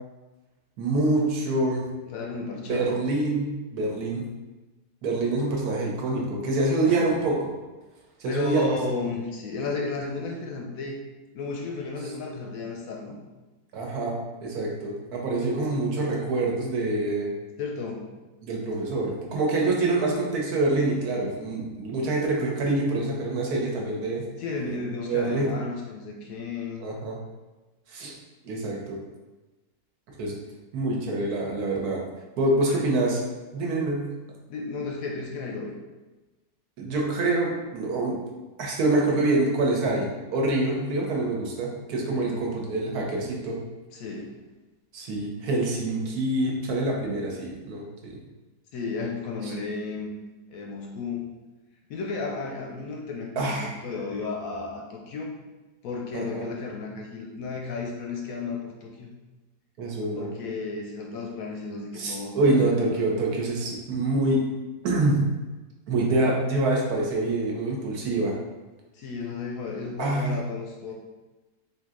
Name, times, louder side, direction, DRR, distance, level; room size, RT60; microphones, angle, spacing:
voice 1, 0.8-1.8 2.7-4.2 5.0-7.5 8.2-8.7 13.7-17.3 18.4-24.3 25.0-25.5 26.8-27.2 27.9-28.1 28.4-29.0 30.2-30.4 30.7-32.0 32.4-33.2 33.5-34.0 36.8-38.2 38.6-43.6 44.9-48.2 53.4-53.7 56.3-56.4 59.8-60.3 61.9-64.4 64.8-65.2 65.9-68.3 70.0-70.4, right 2 dB, 75° right, -2 dB, 1.3 m, -26 dB
voice 2, 2.0-2.9 6.8-7.2 8.3-11.0 11.3-13.2 17.6-18.1 24.4-26.8 32.6-32.9 34.5-35.8 42.0-42.4 43.9-44.3 48.7-50.1 50.5-51.3 51.9-55.3 55.8-59.1 60.1-63.0 68.9-70.9, left 3 dB, 70° left, 0 dB, 0.9 m, -33 dB
3.7 x 2.7 x 3.7 m, 1.2 s
omnidirectional pair, 1.7 m